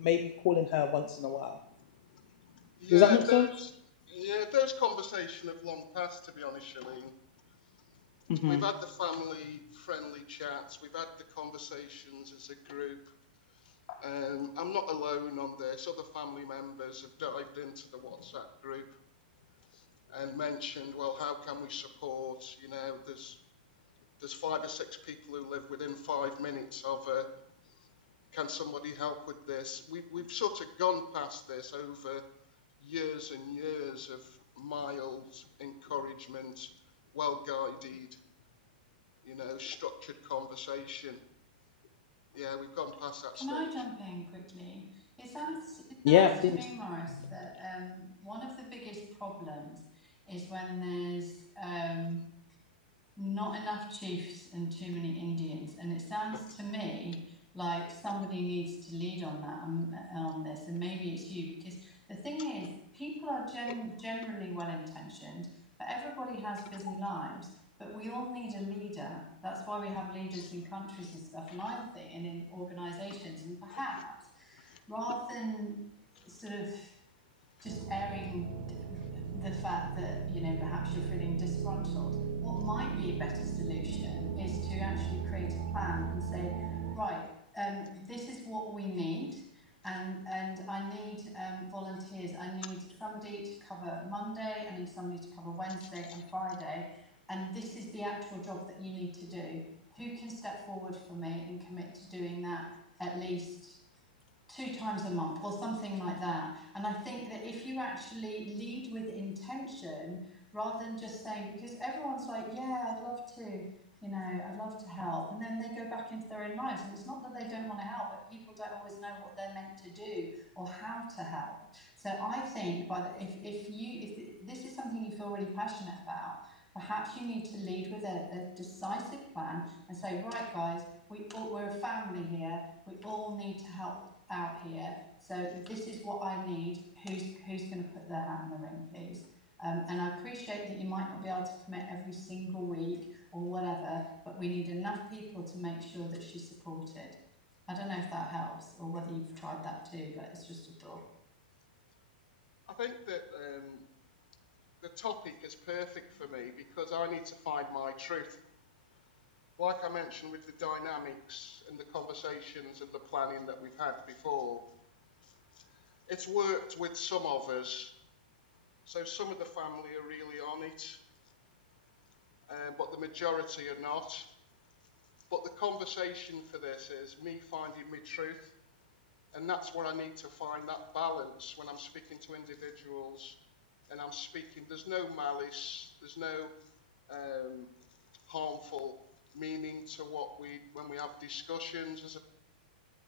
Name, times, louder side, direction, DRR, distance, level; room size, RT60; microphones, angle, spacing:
voice 1, 0.0-1.6 2.9-3.5 8.3-8.6 13.9-14.0 46.0-46.3, left 11 dB, 40° left, 6 dB, 0.6 m, -25 dB
voice 2, 1.3-3.7 4.1-7.1 8.5-13.0 14.0-18.9 19.7-23.4 24.2-27.3 28.3-32.2 32.8-36.7 37.1-38.1 39.2-41.2 42.3-43.7 56.3-56.4 66.9-67.0 70.3-70.5 71.5-71.6 73.7-73.8 74.6-74.8 76.2-76.3 152.7-153.8 154.8-158.3 159.6-164.6 166.1-167.9 168.9-171.0 172.5-174.3 175.3-178.5 179.3-183.3 183.9-186.5 187.1-187.7 188.3-188.9 189.3-192.2, left 8 dB, 70° left, 10 dB, 1.0 m, -38 dB
voice 3, 43.4-44.9 45.2-52.3 53.2-65.5 65.8-67.5 67.8-75.8 76.3-76.9 77.6-99.6 99.9-103.8 104.5-113.7 114.0-134.0 134.3-139.2 139.6-147.1 147.7-151.0, equal, ahead, -2 dB, 2.6 m, -40 dB
sound 1, 77.6-86.9, right 6 dB, 65° right, 3.5 m, -36 dB
21.5 x 10.5 x 2.4 m, 0.72 s
supercardioid pair, 170°, 5 cm